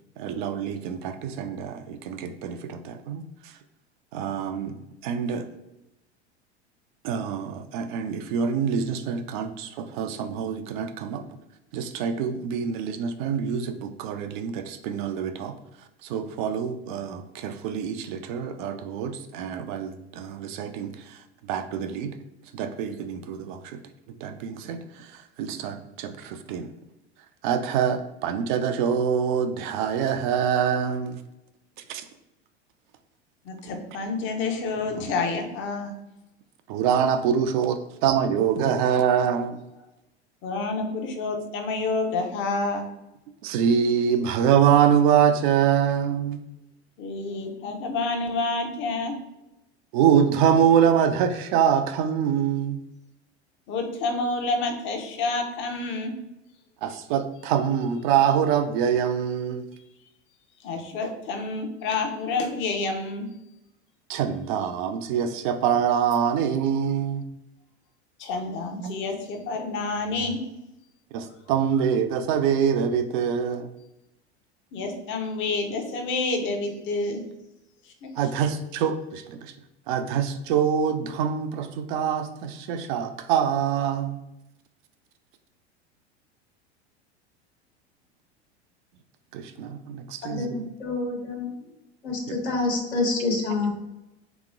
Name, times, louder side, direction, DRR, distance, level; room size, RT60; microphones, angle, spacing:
voice 1, 0.2-3.6 4.1-5.5 7.0-11.2 11.7-15.6 16.0-22.2 22.5-23.8 24.1-26.7 27.4-31.2 31.8-32.0 36.7-39.6 43.4-46.4 49.9-52.8 56.8-59.7 64.1-67.2 68.8-69.0 71.1-73.7 78.2-79.5 79.9-84.2 89.3-90.7 92.3-92.4, right 8 dB, 50° right, 8 dB, 0.5 m, -25 dB
voice 2, 33.4-35.9 40.4-42.9 47.0-49.2 53.7-56.1 60.6-63.3 68.2-70.4 74.7-77.2 78.0-78.1, left 3 dB, 35° left, 4 dB, 0.8 m, -28 dB
voice 3, 90.2-91.5 92.0-93.7, left 3 dB, 75° left, 0 dB, 1.4 m, -27 dB
3.5 x 3.0 x 3.6 m, 0.93 s
figure-of-eight pair, 85°, 34 cm